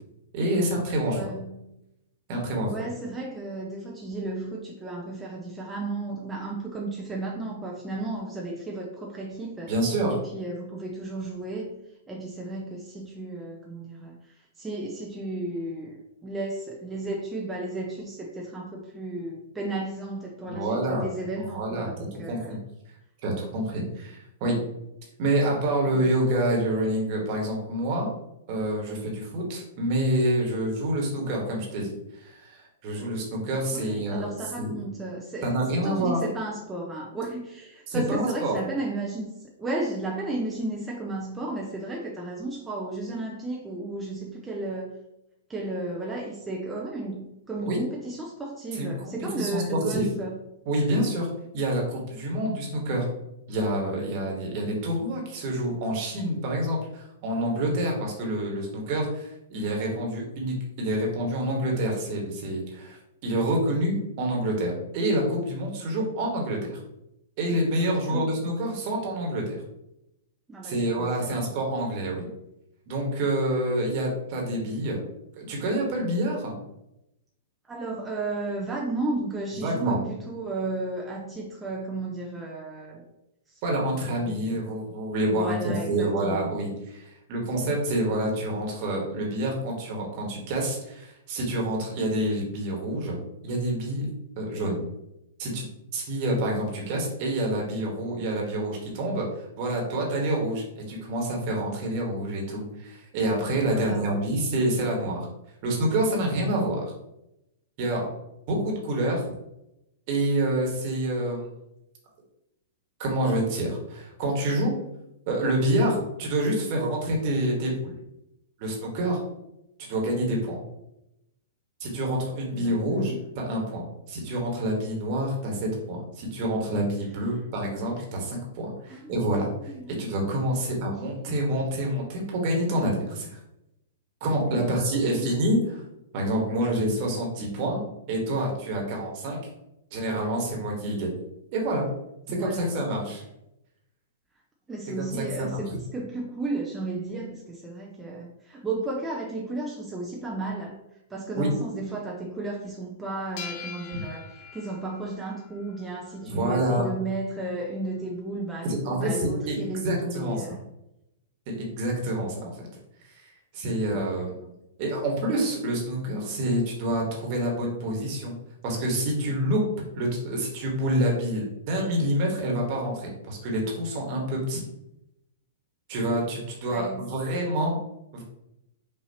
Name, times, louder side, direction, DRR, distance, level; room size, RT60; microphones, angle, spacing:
voice 1, 0.3-1.2 2.3-2.7 9.7-10.1 20.5-21.1 21.5-21.9 22.3-22.4 23.2-24.6 25.2-28.1 28.5-34.3 34.6-34.7 35.4-36.2 37.9-38.5 47.6-47.8 48.7-50.0 50.7-51.3 51.5-53.1 53.5-66.8 67.4-69.6 70.6-72.3 72.9-75.0 75.3-76.6 79.6-80.0 83.6-93.2 93.4-94.1 94.4-94.8 95.4-95.7 95.9-99.3 99.6-105.3 105.6-106.9 107.8-108.1 108.5-109.3 110.1-111.5 113.0-114.8 115.3-117.9 118.6-119.2 119.8-120.6 121.8-129.7 130.0-133.4 134.2-135.8 136.1-137.8 138.1-139.4 139.9-141.1 141.5-141.9 142.3-143.2 145.0-145.1 145.4-145.6 151.4-151.5 156.2-156.8 158.6-159.6 159.8-160.4 161.5-162.7 163.5-164.3 164.8-168.3 168.6-169.6 169.9-174.6 175.9-177.8 178.1-178.2, right 1 dB, 45° right, -1 dB, 1.4 m, -27 dB
voice 2, 1.1-1.8 2.7-9.7 10.1-11.7 12.1-22.6 33.7-45.0 45.5-50.4 67.8-68.5 70.5-71.4 77.7-83.0 83.5-83.6 83.9-84.7 85.3-86.5 103.7-104.2 122.5-123.2 128.9-130.0 135.1-135.4 142.3-142.9 144.7-150.8 151.1-160.6 164.4-164.5 176.6-177.2, right 2 dB, 10° right, -2 dB, 0.6 m, -34 dB
sound 1, 153.4-156.3, left 6 dB, 45° left, 0.6 m, -43 dB
5.5 x 2.8 x 2.9 m, 0.86 s
figure-of-eight pair, 105°, 0 cm